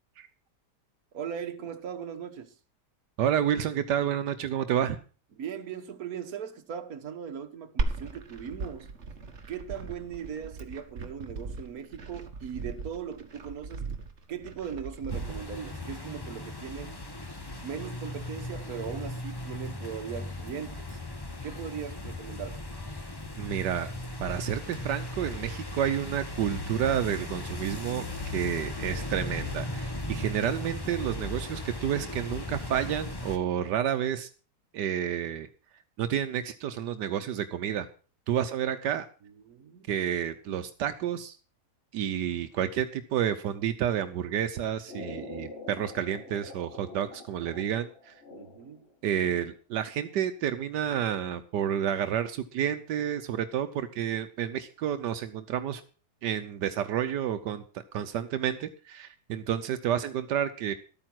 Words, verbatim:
Hola Eric, ¿cómo estás? Buenas noches. Hola Wilson, ¿qué tal? Buenas noches, ¿cómo te va? Bien, bien, súper bien. ¿Sabes que estaba pensando en la última conversación que tuvimos? ¿Qué tan buena idea sería poner un negocio en México? Y de todo lo que tú conoces, ¿qué tipo de negocio me recomendarías? ¿Qué es como que lo que tiene menos competencia, pero aún así tiene todavía clientes? ¿Qué podrías recomendarme? Mira, para serte franco, en México hay una cultura del consumismo que es tremenda. Y generalmente los negocios que tú ves que nunca fallan o rara vez eh, no tienen éxito son los negocios de comida. Tú vas a ver acá Mm. que los tacos y cualquier tipo de fondita de hamburguesas y perros calientes o hot dogs, como le digan, Ujú. eh, la gente termina por agarrar su cliente, sobre todo porque en México nos encontramos en desarrollo con- constantemente. Entonces te vas a encontrar que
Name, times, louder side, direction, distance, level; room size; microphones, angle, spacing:
voice 1, 1.1-2.5 5.3-8.9 9.5-13.9 14.3-16.9 17.5-21.0 21.4-22.6 39.2-39.9 48.3-48.9, right 8 dB, 60° right, 1.6 m, -39 dB
voice 2, 3.2-5.0 23.4-23.9 24.2-34.3 34.7-35.5 36.0-37.9 38.3-39.1 39.9-41.4 41.9-48.1 49.0-55.8 56.2-57.6 57.9-60.7, right 9 dB, 85° right, 1.4 m, -30 dB
Glass, 7.8-15.8, right 4 dB, 45° right, 1.7 m, -37 dB
sound 1, 15.1-33.4, left 2 dB, 15° left, 1.1 m, -37 dB
sound 2, 44.9-48.9, left 3 dB, 35° left, 2.3 m, -45 dB
12.5 x 9.0 x 6.0 m
omnidirectional pair, 1.8 m